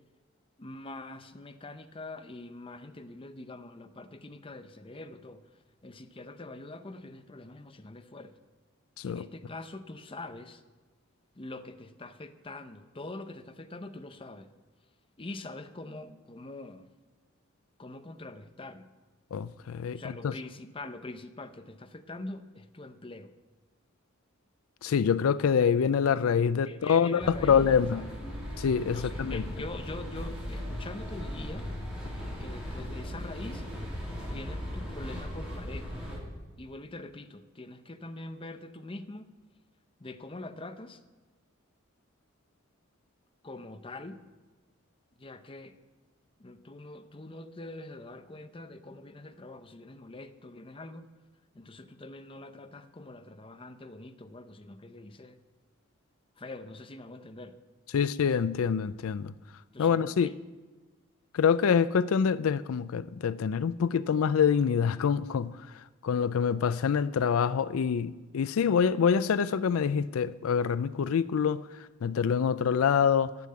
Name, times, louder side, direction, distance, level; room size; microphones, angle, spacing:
voice 1, 0.6-5.5 5.8-8.3 9.0-10.6 11.3-14.5 15.2-16.9 17.8-18.9 19.9-23.3 26.6-28.0 28.8-31.7 32.4-33.6 34.3-36.0 36.6-39.3 40.0-41.0 43.4-44.2 45.2-45.8 46.4-51.1 51.5-55.4 56.4-57.6 59.7-60.3, left 2 dB, 25° left, 0.6 m, -44 dB
voice 2, 19.3-20.3 24.8-28.0 28.6-29.4 57.9-59.3 59.8-60.3 61.3-73.4, left 7 dB, 85° left, 0.4 m, -26 dB
Central Line Ambience, 27.2-36.2, equal, 5° right, 2.9 m, -38 dB
11.0 x 7.5 x 9.5 m
head